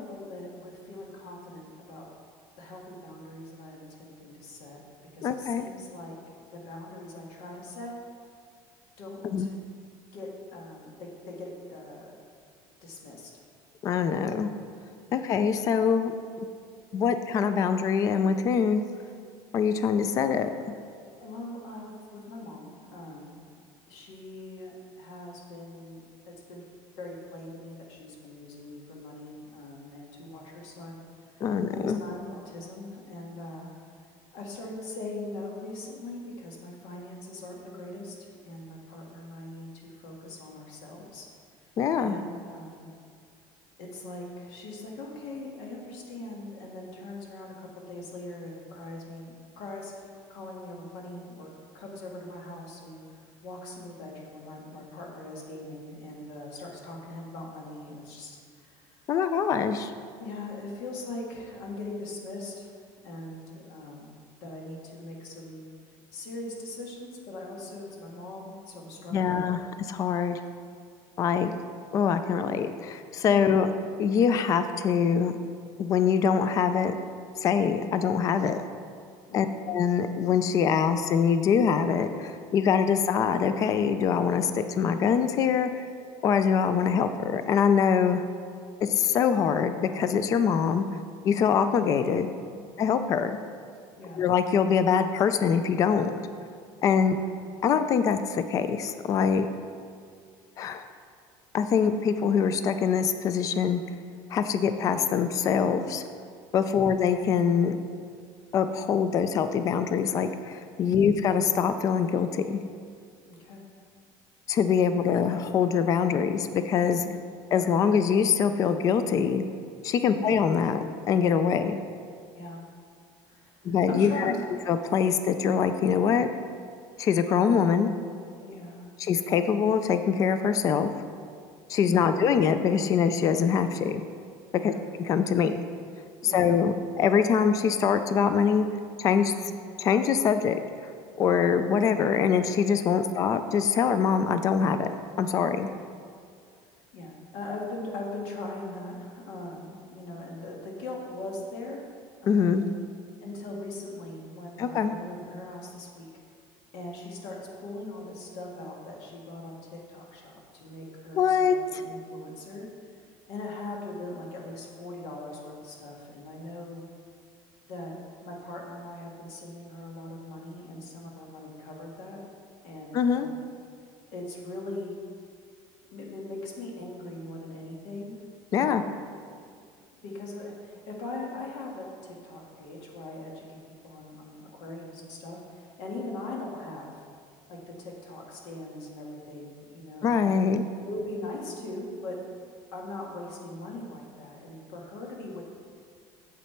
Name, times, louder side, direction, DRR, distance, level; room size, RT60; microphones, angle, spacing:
voice 1, 0.0-2.1 2.6-4.8 5.1-7.9 9.0-9.5 10.1-12.1 12.8-13.3 15.1-15.3 21.2-23.5 23.9-26.6 27.0-33.7 34.3-41.3 42.0-42.9 43.8-51.5 51.7-58.9 60.2-62.8 63.0-65.7 66.1-69.6 73.2-73.6 79.3-79.6 92.5-92.6 94.0-94.2 97.0-97.3 110.8-111.0 113.3-113.6 117.0-117.2 122.3-122.6 123.2-124.4 128.4-128.9 131.8-132.2 134.5-134.8 136.2-136.5 139.4-139.5 142.9-143.1 145.7-145.8 146.7-151.9 152.2-152.6 153.2-156.1 156.7-162.7 163.3-166.8 167.7-172.2 172.6-173.4 174.1-175.0 175.9-178.2 178.5-179.0 180.0-187.0 187.5-190.3 190.8-192.3 192.7-195.4, left 2 dB, 75° left, 0 dB, 1.7 m, -41 dB
voice 2, 5.2-5.6 9.2-9.5 13.8-14.5 15.1-16.1 16.9-18.8 19.5-20.5 31.4-32.0 41.8-42.2 59.1-59.9 69.1-69.6 69.9-70.4 71.2-71.5 71.9-73.7 74.0-75.3 75.8-77.0 77.4-78.6 79.3-85.8 86.2-88.2 88.8-90.8 91.2-92.3 92.8-93.4 94.1-96.2 96.8-97.2 97.6-99.5 100.6-100.8 101.5-103.8 104.3-106.0 106.5-107.8 108.5-112.6 114.5-117.0 117.5-119.4 119.8-121.8 123.6-124.3 124.7-126.3 127.0-127.9 129.0-130.9 131.7-134.0 134.6-135.6 136.2-138.7 139.0-139.3 139.8-140.6 141.2-144.9 145.2-145.7 152.3-152.7 154.6-154.9 161.2-161.6 172.9-173.3 178.5-178.8 190.0-190.7, left 7 dB, 35° left, 10 dB, 0.4 m, -24 dB
8.4 x 7.4 x 4.4 m, 2.2 s
cardioid pair, 160°, 10 cm